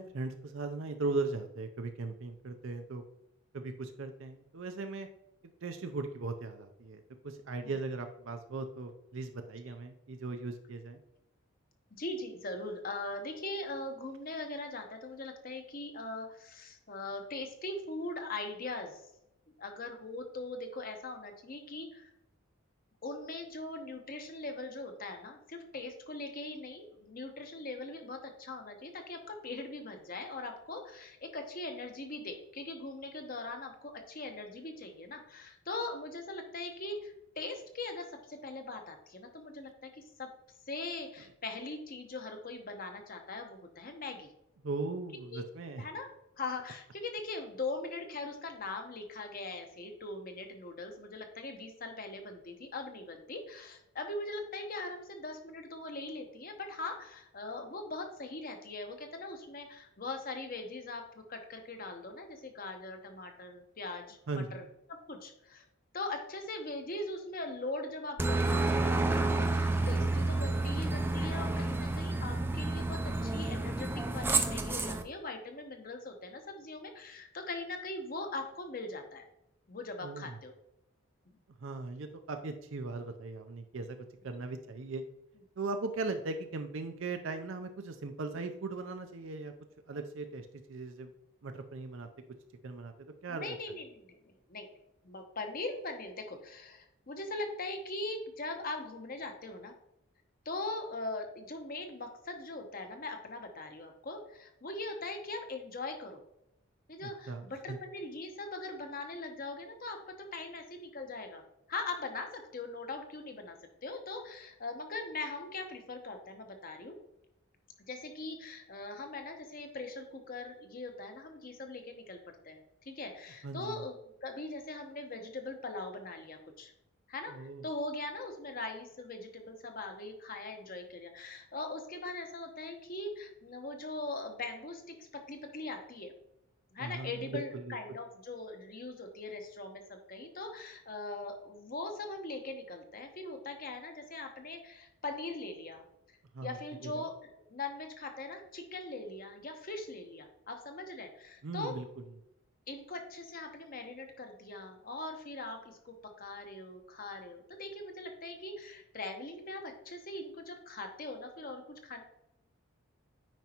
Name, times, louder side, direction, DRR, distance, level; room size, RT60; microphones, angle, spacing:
voice 1, 0.0-3.0 3.5-5.1 5.6-11.0 44.6-45.9 64.3-64.7 80.0-80.4 81.6-85.0 85.6-89.5 89.9-91.1 91.4-92.1 92.6-92.9 93.2-93.6 107.0-107.8 123.4-123.8 127.3-127.6 136.8-137.8 146.3-146.6 146.8-147.0 151.4-151.8, right 3 dB, 65° right, 6 dB, 0.5 m, -38 dB
voice 2, 11.9-19.0 19.6-22.1 23.0-40.3 40.7-44.3 45.3-45.4 45.8-64.6 64.9-65.6 65.9-79.2 79.7-80.5 81.3-81.4 93.3-94.7 95.0-99.7 100.4-106.2 106.9-111.4 111.7-117.0 117.9-123.9 124.2-126.7 127.1-136.1 136.7-146.2 146.4-151.7 152.7-162.0, left 2 dB, 40° left, 5 dB, 1.0 m, -41 dB
Aircraft, 68.2-75.0, right 2 dB, 10° right, 0.4 m, -30 dB
9.1 x 5.2 x 2.9 m, 0.83 s
head